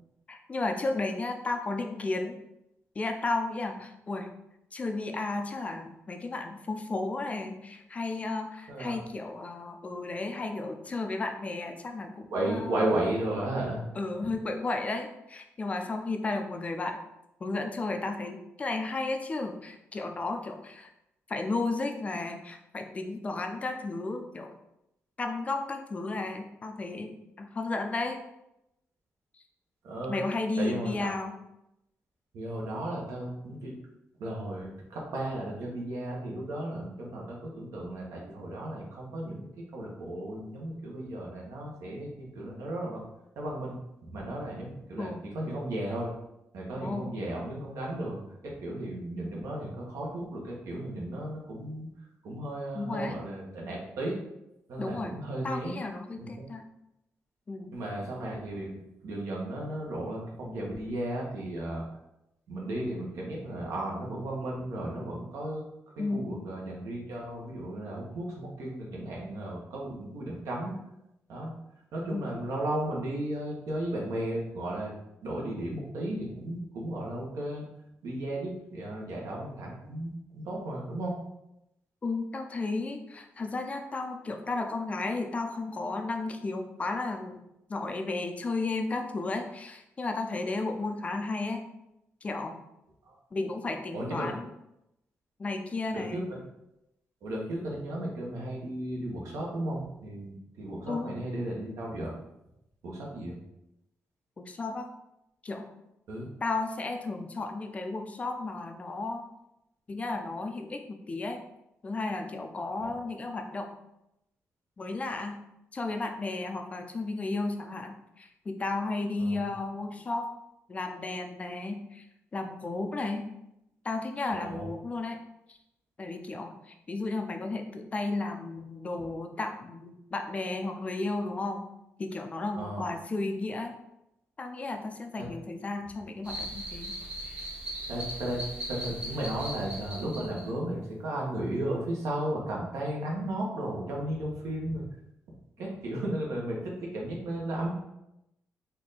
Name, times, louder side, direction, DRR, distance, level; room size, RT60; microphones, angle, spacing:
voice 1, 0.3-2.3 3.0-4.3 4.7-13.0 13.9-17.0 17.4-20.9 21.3-24.5 25.2-28.2 30.1-31.3 45.0-45.3 46.8-47.2 52.7-53.1 54.8-55.2 55.4-56.7 57.5-57.8 66.0-66.6 72.1-72.4 82.0-87.4 87.7-91.6 92.2-92.6 93.3-94.5 95.4-96.3 100.9-101.1 104.4-104.9 105.4-105.7 106.4-109.2 109.9-111.4 111.8-113.7 114.8-115.4 115.7-120.3 120.7-122.1 122.3-123.3 123.8-125.2 125.5-125.6 126.0-131.6 132.0-133.7 134.4-136.9, left 3 dB, 25° left, 5 dB, 0.4 m, -33 dB
voice 2, 8.7-9.0 12.3-13.9 29.8-30.3 30.6-31.1 32.3-33.7 34.2-43.0 43.4-46.1 46.5-51.9 52.2-54.2 54.7-55.7 56.2-56.3 57.7-58.7 59.0-61.8 62.5-65.6 66.1-70.8 71.3-71.5 71.9-74.9 75.2-77.6 78.0-81.2 93.0-93.2 93.9-94.3 95.9-96.5 97.2-102.2 102.8-103.4 106.1-106.3 112.8-113.0 119.2-119.5 124.3-124.7 132.5-132.8 135.2-135.3 137.9-138.4 138.7-144.9 145.6-147.7, right 1 dB, 80° right, -3 dB, 1.3 m, -34 dB
sound 1, 136.2-140.5, right 1 dB, 25° right, 1.0 m, -38 dB
4.4 x 2.7 x 4.1 m, 0.87 s
wide cardioid pair, 155°, 5 cm